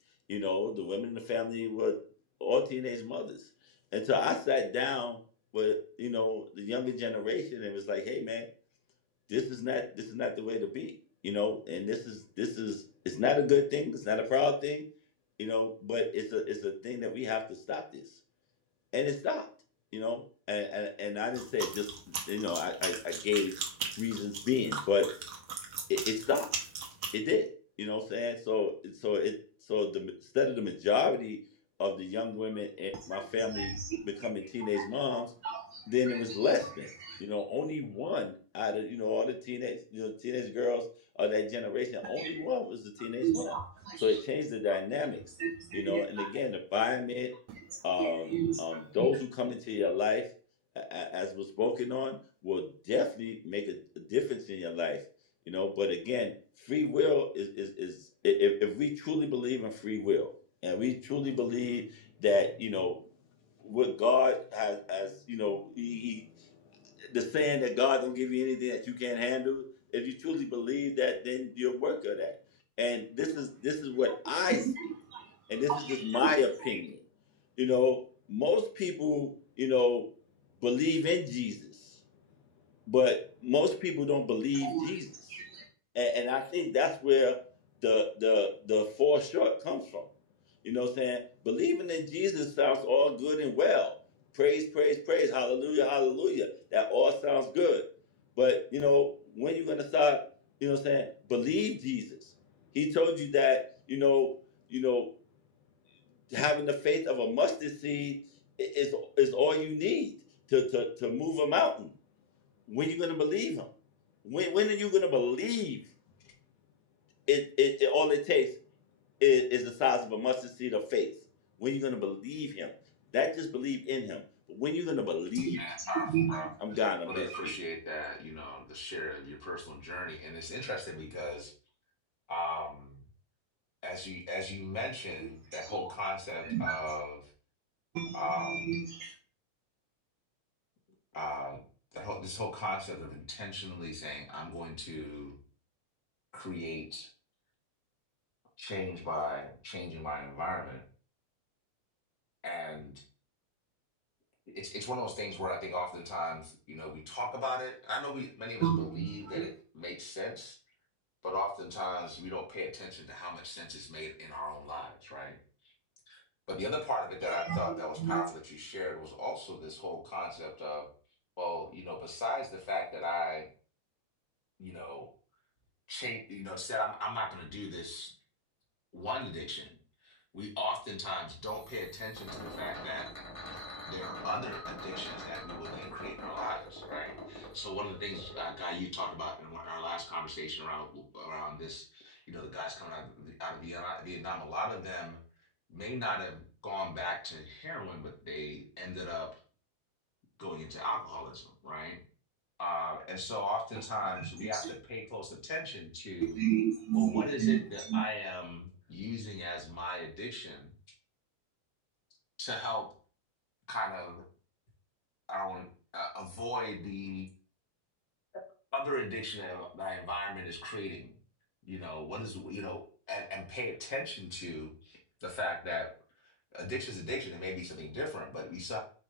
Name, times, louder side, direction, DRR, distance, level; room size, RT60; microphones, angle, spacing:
voice 1, 0.3-1.9 2.4-3.4 3.9-5.2 5.5-8.5 9.3-10.9 11.2-14.8 15.4-17.4 17.7-18.0 18.9-19.4 19.9-23.5 24.0-25.0 25.9-26.5 27.1-27.5 27.8-29.3 29.7-31.4 31.8-33.7 34.2-35.3 35.9-36.9 37.2-40.8 41.2-43.5 44.0-45.2 45.7-47.3 47.8-48.3 48.6-50.2 50.8-52.2 52.4-55.0 55.5-56.3 56.6-58.0 58.2-60.3 60.6-63.0 63.6-66.2 67.0-69.6 69.9-72.3 72.8-74.6 75.5-75.7 76.0-77.0 77.6-78.0 78.3-79.3 79.6-80.0 80.6-82.0 82.9-83.2 83.4-85.0 85.9-87.3 87.8-90.1 90.6-93.9 94.3-97.8 98.4-99.1 99.3-100.2 100.6-102.3 102.7-103.6 103.9-104.3 104.7-105.1 106.3-108.1 108.6-110.1 110.5-111.9 112.7-113.7 114.2-115.8 117.3-118.5 119.2-121.1 121.6-122.7 123.1-124.2 124.5-125.6 126.6-127.5, left 5 dB, 70° left, 6 dB, 1.7 m, -30 dB
sound 1, 21.3-27.1, right 5 dB, 60° right, 1.6 m, -37 dB
voice 2, 32.9-34.3 34.6-37.2 42.0-42.4 43.0-44.2 45.4-46.5 47.5-49.1 73.3-73.4 74.0-74.2 74.4-76.8 84.5-85.6 125.4-126.5 127.1-127.5 135.2-135.8 136.4-136.8 137.9-139.1 158.6-159.5 167.3-168.2 204.1-204.7 206.2-208.0, right 10 dB, 80° right, 4 dB, 1.6 m, -35 dB
voice 3, 125.6-126.5 127.1-131.5 132.3-133.0 133.8-137.3 138.1-138.7 141.1-141.6 141.9-145.3 146.3-147.1 148.6-150.8 152.4-152.9 154.5-160.5 161.2-165.4 166.1-166.2 166.5-170.8 171.4-173.5 174.6-175.1 175.9-178.1 178.9-179.7 180.0-183.1 183.8-195.2 195.7-199.3 200.4-202.0 202.6-206.4 206.9-210.7 212.4-212.9 213.7-214.2 215.3-215.6 215.9-217.3 218.7-221.1 221.7-222.8 223.1-225.9 226.5-228.8, left 1 dB, 45° left, -1 dB, 1.6 m, -38 dB
sound 2, 181.5-188.4, left 1 dB, 20° left, 0.8 m, -45 dB
7.5 x 2.7 x 4.7 m, 0.39 s
omnidirectional pair, 3.5 m